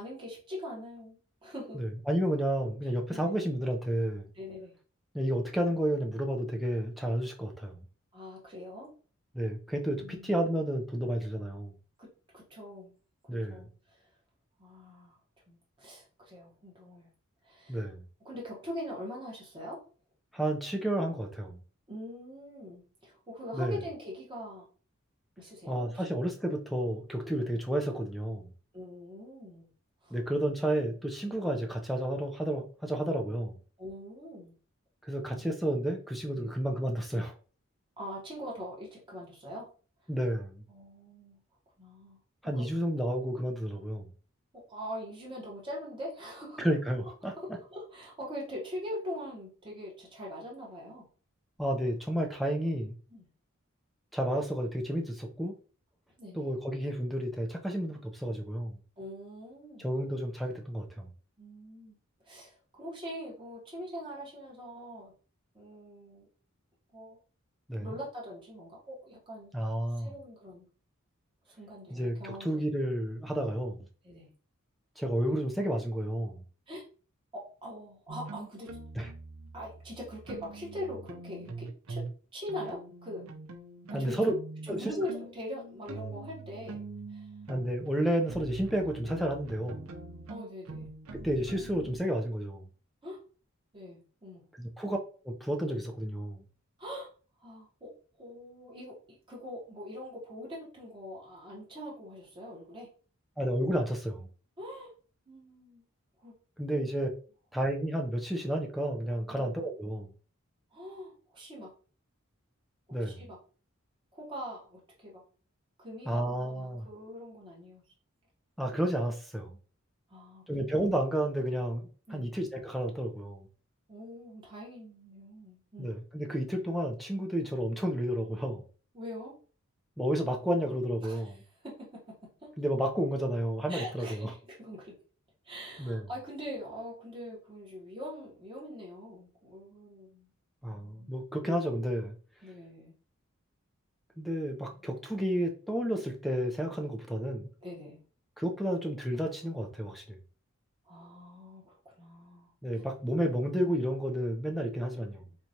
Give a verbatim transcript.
하는 게 쉽지가 않아요. 네. 아니면 그냥, 그냥 옆에서 하고 계신 분들한테 네네네. "그냥 이거 어떻게 하는 거예요?" 그냥 물어봐도 되게 잘 알려주실 것 같아요. 아 그래요? 네. 그게 또 또 피티 하면은 돈도 많이 들잖아요. 그 그쵸. 네. 그쵸. 아 좀 그래요. 운동을 네. 근데 격투기는 얼마나 하셨어요? 한 칠 개월 한 것 같아요. 음. 어 그거 하게 네. 된 계기가 있으세요 아 사실 혹시? 어렸을 때부터 격투기를 되게 좋아했었거든요. 오. 네. 그러던 차에 또 친구가 이제 같이 하자 하러 하더라 하자 하더라고요. 오. 그래서 같이 했었는데 그 친구도 금방 그만뒀어요. 아 친구가 더 일찍 그만뒀어요? 네. 어 그렇구나. 어 한 이 주 그 정도 나가고 그만두더라고요. 어 아 이 주면 너무 짧은데? 그러니까요. 어 그게 되게 칠 개월 동안 되게 자 잘 맞았나 봐요. 아 네. 정말 다행히 음. 잘 맞았어 가지고 되게 재밌었었고 또 네네. 거기 계신 분들이 되게 착하신 분들밖에 없어 가지고요. 어. 적응도 좀 잘 됐던 것 같아요. 음. 그럼 혹시 뭐 취미 생활 하시면서 음 뭐 네. 놀랐다든지 뭔가 어 약간 아. 새로운 그런 순간들 이제 경험들 격투기를 하다가요. 네네. 제가 얼굴을 좀 세게 맞은 거예요. 어 아우 아 아 근데 진 네. 아 진짜 그렇게 막 실제로 그렇게 이렇게 쳐 치나요? 그 아 아 근데 저 서로 저 저 실수 운동에서 대련 막 이런 거 할 때 아 근데 원래는 서로 이제 힘 빼고 좀 살살 하는데요. 어 네네. 그때 이제 실수로 좀 세게 맞은 거죠. 네. 어머. 그래서 코가 어 부었던 적이 있었거든요. 아 어 어 이거 이 그거 뭐 이런 거 보호대 같은 거 아 안 차고 하셨어요? 얼굴에? 아 네. 얼굴에 안 찼어요. 음. 근데 이제 그렇군요. 다행히 한 며칠 지나니까 그냥 네. 가라앉더라고요. 혹시 막 혹시 네. 막 코가 어떻게 막 금이 가거나 아. 그런 건 아니었 아 그러지 않았어요. 아 좀 그냥 병원도 안 그래요? 가는데 그냥 한 네. 이틀 지나니까 가라앉더라고요. 어 다행이네요. 네. 음. 근데 그 이틀 동안 친구들이 저를 엄청 놀리더라고요. 왜요? "뭐 어디서 맞고 왔냐." 그러더라고요. 근데 뭐 맞고 온 거잖아요. 할 말이 없더라고요. 그건 그렇 네. 아이 근데 아 근데 그건 이제 위험 위험했네요. 그 얼굴 아 뭐 그렇긴 하죠. 근데 네. 근데 막 격투기 떠올렸을 때 생각하는 것보다는 네네. 그것보다는 좀 덜 다치는 것 같아요 확실히. 아 그렇구나. 네. 막 몸에 멍들고 이런 거는 맨날 있긴 하지만요.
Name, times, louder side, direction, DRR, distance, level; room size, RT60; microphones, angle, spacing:
voice 1, 0.0-1.8 2.8-3.3 4.3-4.8 8.1-8.9 9.9-10.3 12.0-12.9 13.2-14.1 14.6-15.2 15.5-17.1 17.4-17.9 18.2-19.8 21.9-24.7 25.4-26.0 27.2-27.5 28.7-29.7 30.0-30.2 31.3-31.4 33.8-34.6 35.3-35.5 36.4-36.5 38.0-39.7 40.7-41.4 41.8-42.2 42.4-42.7 44.5-46.7 47.2-51.1 53.1-53.3 56.2-56.5 59.0-59.8 61.4-62.0 62.2-65.1 65.5-66.3 66.9-67.2 67.8-69.5 70.0-70.7 71.5-72.7 74.0-74.3 76.7-76.9 77.3-78.8 79.5-83.3 83.9-84.3 84.6-86.8 87.1-87.3 90.3-90.9 93.0-93.2 93.7-94.5 96.8-97.1 97.4-102.9 104.6-104.9 105.3-105.8 106.2-106.3 106.7-106.8 109.3-109.5 110.7-111.7 112.9-113.4 114.1-115.2 115.8-117.8 120.1-120.5 122.1-122.3 123.9-125.9 128.9-129.3 131.0-132.5 133.7-135.0 135.4-140.3 140.7-141.1 142.4-142.9 144.7-144.9 147.6-148.0 150.8-152.8 155.1-155.3, equal, 25° right, -4 dB, 0.9 m, -43 dB
voice 2, 1.7-4.2 5.1-7.8 9.3-11.7 13.3-13.6 17.7-18.0 20.3-21.6 23.5-23.8 25.7-28.5 30.1-33.5 35.1-37.3 40.1-40.6 42.4-44.1 46.6-47.3 51.6-53.0 54.1-55.6 56.3-58.7 59.8-61.1 67.7-67.9 69.5-70.1 71.9-73.9 75.0-76.4 79.0-79.1 83.9-84.3 84.7-84.9 87.5-89.9 91.1-92.7 94.6-95.0 95.2-96.4 103.4-104.3 106.6-107.1 107.5-110.1 112.9-113.2 116.1-116.9 118.6-119.6 120.5-121.8 122.1-123.5 125.8-128.6 130.0-131.3 132.6-134.3 135.8-136.0 140.6-142.2 144.2-147.5 148.4-150.2 152.6-155.2, right 1 dB, ahead, 2 dB, 0.5 m, -31 dB
sound 1, 78.1-82.2 82.5-92.0, right 3 dB, 85° right, 0.6 m, -44 dB
4.4 x 2.3 x 2.7 m, 0.39 s
head